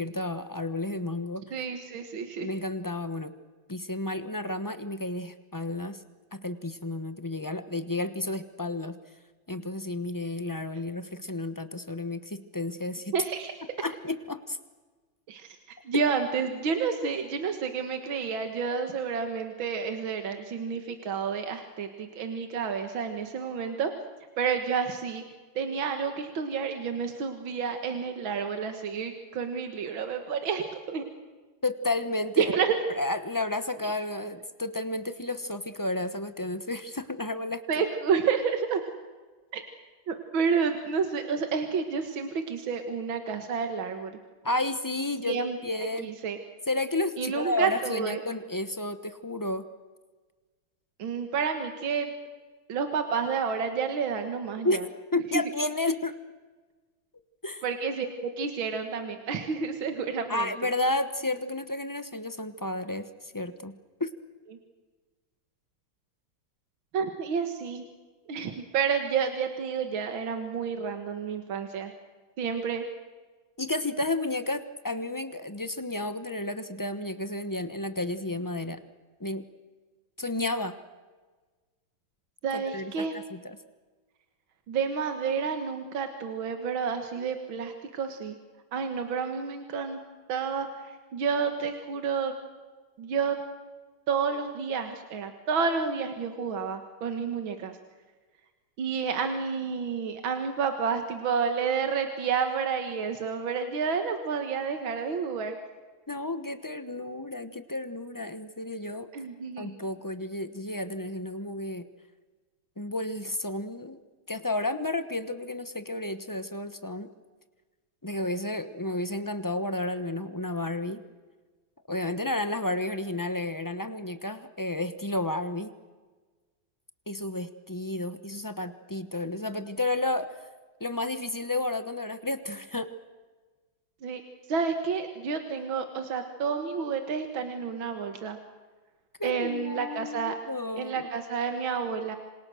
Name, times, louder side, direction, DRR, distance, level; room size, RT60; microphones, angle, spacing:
voice 1, 0.0-1.5 2.4-3.3 3.7-6.0 6.3-9.0 9.5-13.1 13.8-14.6 31.6-32.5 32.9-37.8 44.4-46.1 46.7-49.7 54.6-54.8 55.1-56.1 57.4-57.6 60.3-64.1 73.6-78.8 79.2-79.4 80.2-80.8 82.5-83.6 106.1-109.1 109.6-111.9 112.8-114.0 114.3-117.1 118.0-121.0 121.9-125.7 127.1-130.3 130.8-132.9 139.2-141.1, left 2 dB, 15° left, 11 dB, 0.6 m, -32 dB
voice 2, 1.5-2.5 13.1-13.5 15.3-15.5 15.9-23.9 24.4-25.2 25.6-31.0 32.4-32.8 37.7-38.8 39.5-39.6 40.1-44.1 45.2-45.6 46.0-46.4 47.2-48.2 51.0-52.1 52.7-54.8 55.3-55.4 57.6-60.5 66.9-67.9 68.3-71.9 72.4-72.8 82.4-83.1 84.7-88.4 88.7-90.0 90.3-92.3 93.0-93.4 94.1-97.8 98.8-105.6 109.1-109.7 134.0-134.2 134.5-138.4 139.2-140.4 140.8-142.2, right 6 dB, 75° right, 6 dB, 2.3 m, -30 dB
27.5 x 26.5 x 6.4 m, 1.3 s
omnidirectional pair, 2.2 m